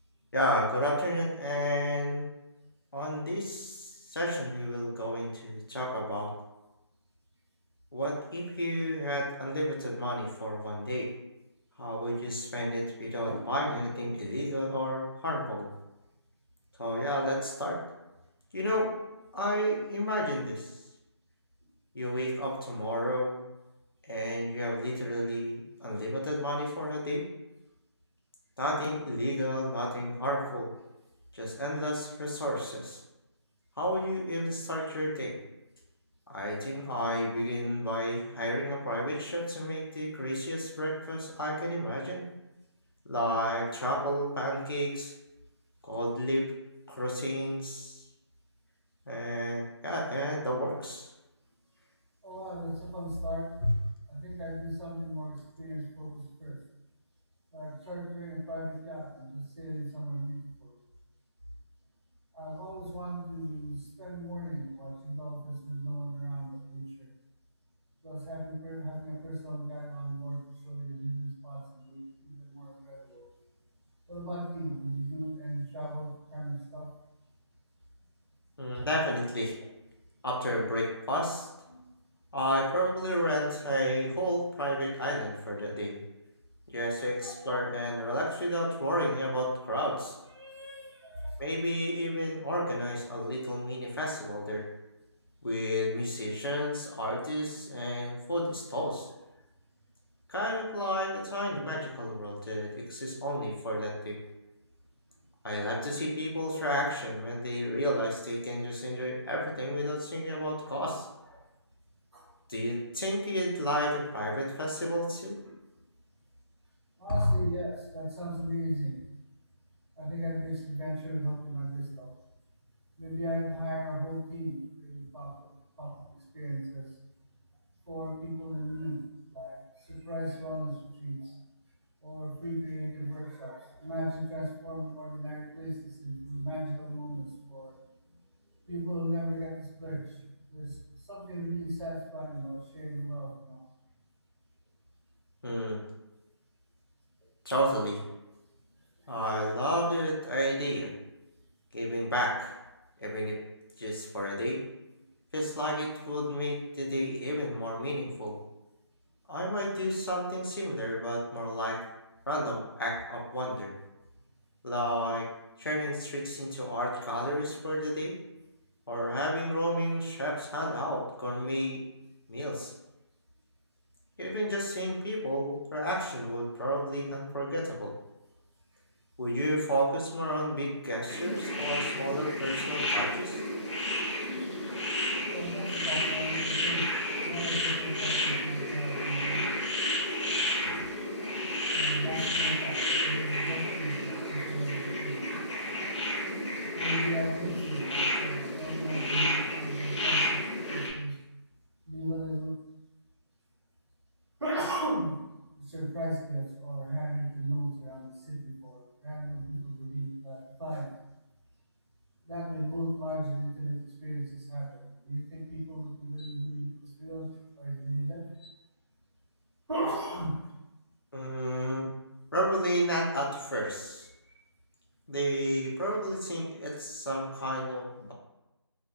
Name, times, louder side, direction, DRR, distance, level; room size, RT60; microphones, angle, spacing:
voice 1, 0.3-2.3 2.9-6.3 7.9-11.1 11.8-15.7 16.8-17.8 18.5-18.9 19.3-20.7 21.9-23.4 24.1-27.3 28.6-30.7 31.3-33.0 33.8-35.3 36.3-42.3 43.0-45.1 45.9-46.5 46.9-48.0 49.1-51.1 53.6-53.7 78.6-79.6 80.2-81.5 82.3-86.0 86.7-90.2 91.4-94.6 95.4-99.1 100.3-104.2 105.4-111.1 112.5-115.4 117.1-117.3 145.4-145.8 147.4-148.0 149.1-150.9 151.7-152.6 153.0-153.4 153.8-154.6 155.3-158.4 159.3-161.8 162.3-163.7 164.6-165.3 165.6-168.1 168.9-171.8 172.3-172.7 174.2-177.9 179.2-183.4 216.2-216.3 221.1-221.9 222.3-224.1 225.1-228.1, equal, 50° left, -2 dB, 0.6 m, -31 dB
voice 2, 52.2-53.5 54.1-56.6 57.5-60.7 62.3-67.0 68.0-73.3 74.1-76.9 78.7-78.9 81.7-81.8 87.2-87.6 90.3-91.3 112.1-112.2 117.0-119.0 120.0-122.1 123.0-125.5 125.8-126.9 127.9-129.0 129.3-129.6 129.9-131.3 132.0-137.7 138.7-140.2 140.5-140.7 141.1-143.6 149.4-149.5 185.3-186.9 187.2-189.5 190.4-190.9 191.7-195.2 195.6-195.7 196.7-201.2 201.9-202.6 204.4-205.2 205.5-210.9 212.2-217.3 217.6-218.2 219.7-220.4, right 1 dB, 65° right, -4 dB, 1.1 m, -36 dB
sound 1, 181.1-200.9, left 1 dB, 80° left, 0.8 m, -31 dB
2.4 x 2.2 x 2.5 m, 0.97 s
figure-of-eight pair, 175°, 15 cm